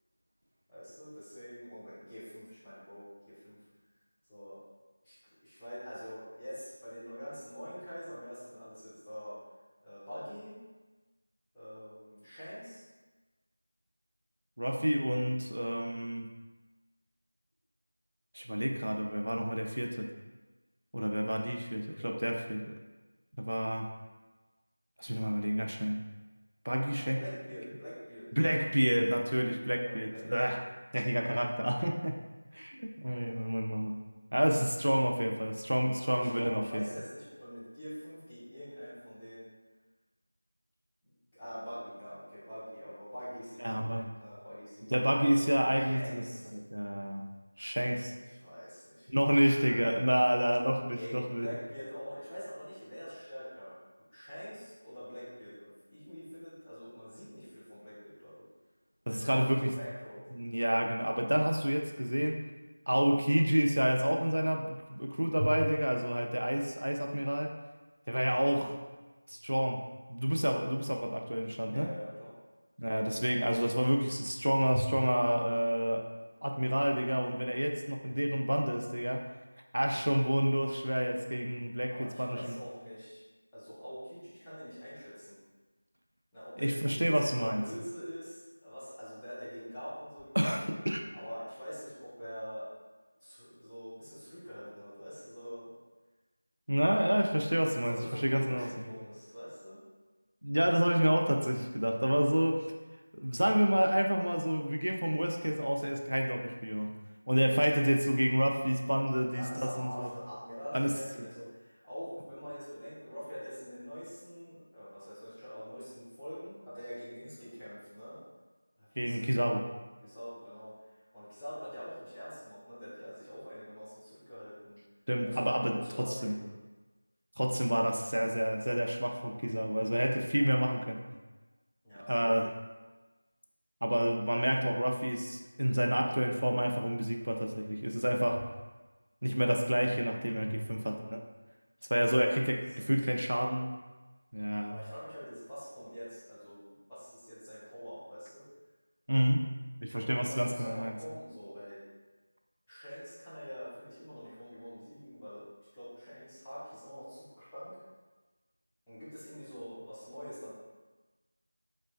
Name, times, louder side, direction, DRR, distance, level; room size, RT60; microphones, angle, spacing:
voice 1, 0.7-3.6 4.3-4.6 5.0-5.1 5.4-9.4 9.8-10.6 11.5-12.8 26.9-28.3 29.8-30.5 33.1-33.5 35.9-39.5 41.0-46.5 47.6-48.0 48.3-49.9 50.9-53.8 54.1-58.3 59.1-60.2 71.7-72.3 81.9-83.2 83.5-85.4 86.3-90.6 91.1-92.6 93.2-95.7 97.7-99.8 109.2-118.2 118.8-119.5 120.0-120.7 121.1-124.8 125.2-126.6 130.4-130.8 131.8-132.3 141.8-142.9 144.7-148.4 149.9-151.8 152.7-155.4 155.7-157.7 158.9-160.5, equal, 5° left, -16 dB, 0.7 m, -45 dB
voice 2, 14.6-16.3 18.3-20.1 20.9-22.8 23.4-23.9 25.0-26.0 26.6-27.2 28.3-30.6 30.9-32.2 32.5-34.0 34.3-36.8 43.6-44.1 44.9-47.3 47.6-48.1 49.1-51.5 59.1-59.8 60.3-62.4 62.9-67.5 68.1-68.8 69.3-69.8 70.1-71.9 72.8-76.1 76.4-79.3 79.7-82.6 86.6-87.6 90.4-91.0 96.7-98.7 100.4-102.7 103.1-107.0 107.3-110.1 110.7-110.9 119.0-119.7 125.1-126.3 127.4-131.0 132.1-132.5 133.8-138.5 139.2-141.2 141.9-143.8 144.3-144.7 149.1-149.5 149.8-151.0, equal, 85° right, 3 dB, 0.4 m, -29 dB
3.1 x 3.0 x 2.3 m, 1.2 s
figure-of-eight pair, 175°, 0 cm